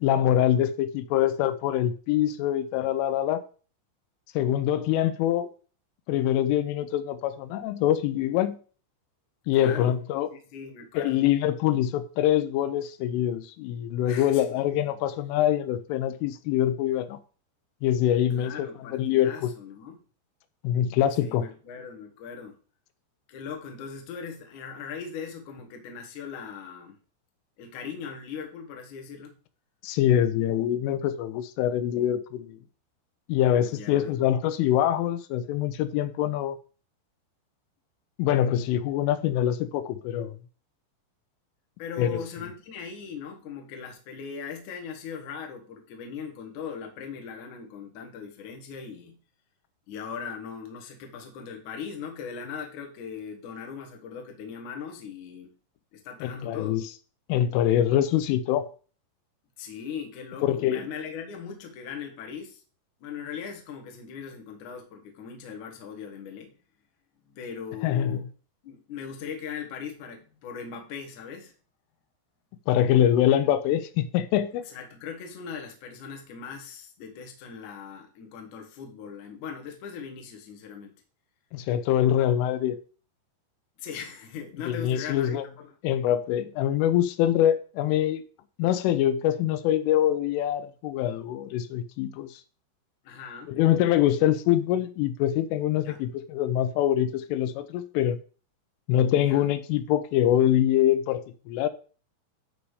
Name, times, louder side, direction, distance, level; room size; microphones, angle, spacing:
voice 1, 0.0-3.4 4.4-5.5 6.1-8.6 9.5-10.3 10.9-17.2 17.8-19.5 20.6-21.4 29.8-32.6 33.3-36.6 38.2-40.3 42.0-42.2 56.2-56.8 57.3-58.7 60.4-60.9 67.8-68.2 72.7-74.6 81.5-82.8 84.7-85.4 85.8-88.2 88.6-92.4 93.5-98.2 98.9-101.7, left 11 dB, 85° left, 3.2 m, -24 dB
voice 2, 9.5-9.9 10.3-11.2 14.1-14.6 18.3-20.0 21.2-22.6 23.3-27.0 27.6-29.4 33.6-34.2 41.8-49.2 49.9-55.5 55.9-56.8 59.6-62.6 63.0-66.5 67.3-68.3 68.6-71.5 74.6-81.0 83.8-85.7 93.0-93.6 95.8-96.0 99.2-99.5, left 6 dB, 65° left, 2.0 m, -39 dB
11.5 x 4.1 x 4.8 m
omnidirectional pair, 5.6 m